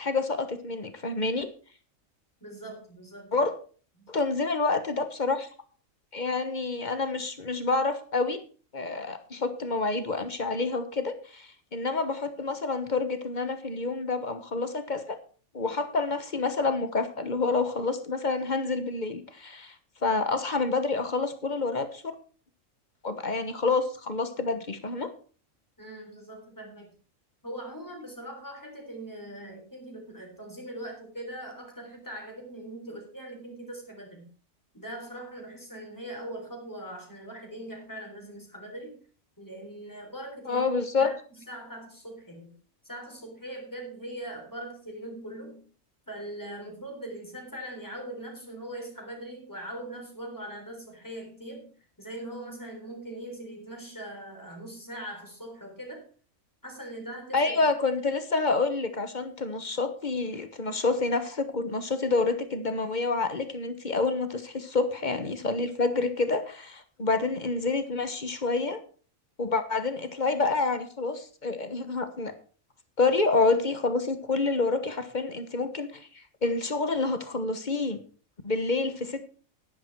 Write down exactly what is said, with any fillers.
حاجة سقطت منك، فاهماني؟ بالظبط بالظبط. برضه تنظيم الوقت ده بصراحة، يعني انا مش مش بعرف قوي آه، احط مواعيد وامشي عليها وكده. انما بحط مثلا تارجت ان انا في اليوم ده ابقى مخلصة كذا، وحاطه لنفسي مثلا مكافأة، اللي هو لو خلصت مثلا هنزل بالليل، فاصحى من بدري اخلص كل اللي ورايا بسرعة، وابقى يعني خلاص خلصت بدري، فاهمة؟ امم بالظبط فاهمك. هو عموما بصراحه حته ان انت بت- تنظيم الوقت وكده، اكتر حته عجبتني ان انت قلتيها انك انت تصحي بدري. ده بصراحه انا بحس ان هي اول خطوه عشان الواحد ينجح، فعلا لازم يصحى بدري. لان بركه اه اليوم بالظبط. الساعه بتاعت الصبح، ساعه الصبحيه بجد هي بركه اليوم كله. فالمفروض الانسان فعلا يعود نفسه ان هو يصحى بدري، ويعود نفسه برضه على عادات صحيه كتير، زي ان هو مثلا ممكن ينزل يتمشى نص ساعة في الصبح وكده. حاسة ان ده هتفرق. ايوه كنت لسه هقولك، عشان تنشطي تنشطي نفسك وتنشطي دورتك الدمويه وعقلك، ان انتي اول ما تصحي الصبح يعني صلي الفجر كده، وبعدين انزلي تمشي شويه، وبعدين اطلعي بقى يعني خلاص افطري اقعدي خلصي كل اللي وراكي. حرفيا انتي ممكن الشغل اللي هتخلصيه بالليل في ست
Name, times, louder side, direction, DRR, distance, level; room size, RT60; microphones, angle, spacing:
voice 1, 0.0-1.5 3.3-3.5 4.1-5.5 6.1-8.4 8.7-15.2 15.5-19.7 20.0-22.1 23.0-25.1 40.4-41.1 57.3-68.8 69.4-72.3 73.0-78.0 78.4-79.2, left 3 dB, 35° left, 9 dB, 1.3 m, -28 dB
voice 2, 2.4-3.4 25.8-26.9 27.4-34.3 34.7-39.0 39.4-40.7 41.0-42.5 42.8-45.7 46.1-56.1 56.6-57.7, right 1 dB, 15° left, 1 dB, 3.9 m, -41 dB
10.5 x 10.0 x 4.6 m, 0.40 s
omnidirectional pair, 1.4 m